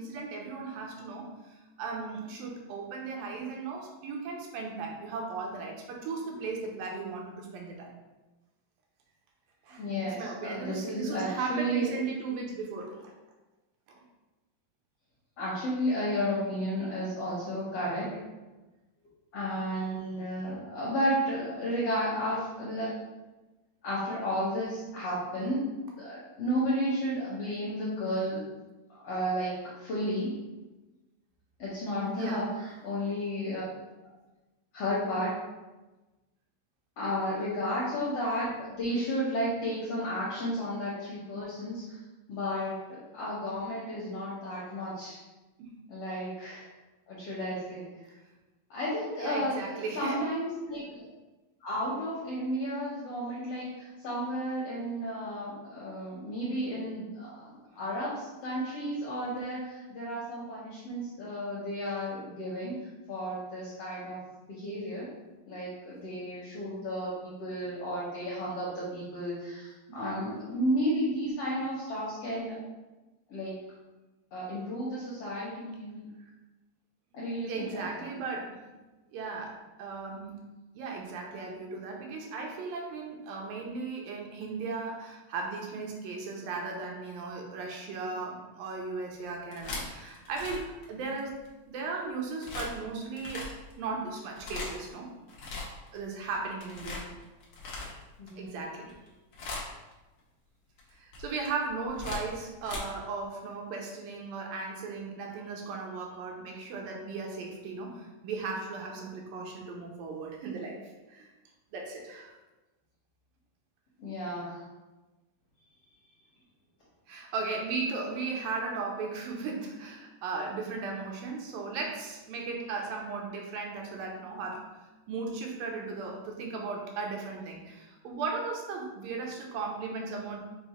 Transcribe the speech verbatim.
incident everyone has to know, um, should open their eyes and nose. You can spend time. You have all the rights, but choose the place that where you wanted to spend the time. That's my Yes, opinion. uh, This, this this is was happened actually recently two weeks before. actually uh, your opinion is also correct. And uh, but uh, regard after like after all this happened, uh, nobody should blame the girl uh, like fully. It's not the Yeah. only uh, her part. Uh, regards of that, they should like take some actions on that three persons. But our government is not that much like, what should I say? I think Yeah, uh, exactly. sometimes like out of India's government, like somewhere in uh, uh, maybe in uh, Arabs countries, or there there are some punishments uh, they are giving for this kind of behavior. Like they shoot the people or they hung up the people, and maybe these kind of stuffs can like uh, improve the society. Maybe I really hope that. Exactly, but yeah, um, yeah, exactly. I agree to that because I feel like in uh, mainly in India have these many cases rather than you know Russia or U S A or Canada. I mean there is there are news, but mostly not this much cases. No, this is happening in India. Exactly. So we have no choice uh, of no questioning or answering. Nothing is gonna work out. Make sure that we are safety. You know, we have to have some precaution to move forward in the life. That's it. Yeah. Okay, we to- we had a topic with uh, different emotions. So let's make it uh, somewhat different. That so that you know our mood shifted into the to think about a different thing. What was the weirdest compliment someone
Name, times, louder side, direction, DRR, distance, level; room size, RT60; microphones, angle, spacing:
voice 1, 0.0-7.9 9.6-9.8 10.1-13.0 13.9-14.0 32.2-32.4 37.0-37.2 45.6-45.7 49.2-50.3 69.9-70.0 76.2-76.3 77.5-78.6 79.1-80.4 80.7-91.4 91.7-93.5 93.8-95.1 95.9-97.1 98.4-98.9 101.0-111.3 111.7-112.3 117.1-124.6 125.1-130.4, right 4 dB, 85° right, 0 dB, 2.4 m, -36 dB
voice 2, 9.7-11.9 15.4-18.2 19.3-23.0 23.8-28.5 28.9-30.4 31.6-33.6 34.7-35.3 37.0-42.0 42.3-45.2 45.9-46.7 47.1-47.9 48.7-51.1 51.6-62.7 63.1-64.2 64.5-65.1 65.4-72.6 73.3-73.6 74.3-76.1 77.1-78.0 98.2-98.7 114.0-114.6, equal, 70° left, -7 dB, 1.4 m, -33 dB
sound 1, 89.3-91.5 92.4-92.7 93.2-93.7 94.2-94.9 95.3-96.0 96.3-98.3 98.8-99.1 99.3-99.9 100.8-102.8, left 3 dB, 90° left, 1.2 m, -39 dB
5.9 x 2.1 x 4.1 m, 1.1 s
omnidirectional pair, 3.9 m